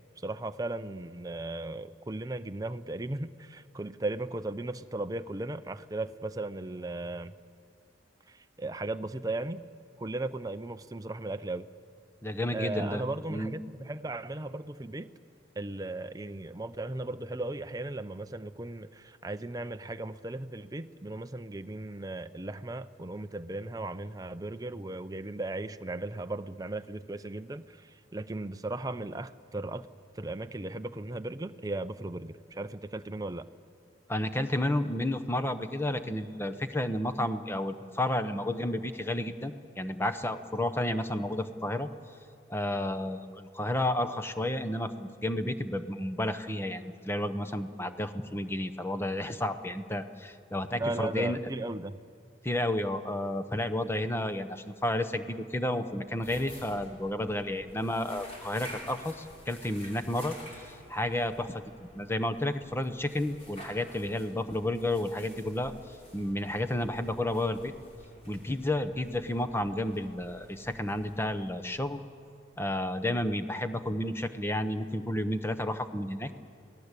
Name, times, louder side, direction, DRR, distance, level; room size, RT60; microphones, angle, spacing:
voice 1, 0.2-7.3 8.3-9.6 10.0-11.7 12.5-15.1 15.6-29.9 30.2-33.5 50.8-52.0, right 2 dB, 20° right, 10 dB, 0.5 m, -36 dB
voice 2, 12.2-13.0 13.3-13.5 34.1-41.9 42.5-51.4 52.4-65.7 66.1-67.7 68.3-72.0 72.6-76.3, left 1 dB, 10° left, 10 dB, 0.8 m, -31 dB
sound 1, 56.0-72.2, equal, 30° left, 4.7 m, -50 dB
28.0 x 18.0 x 8.2 m, 2.4 s
head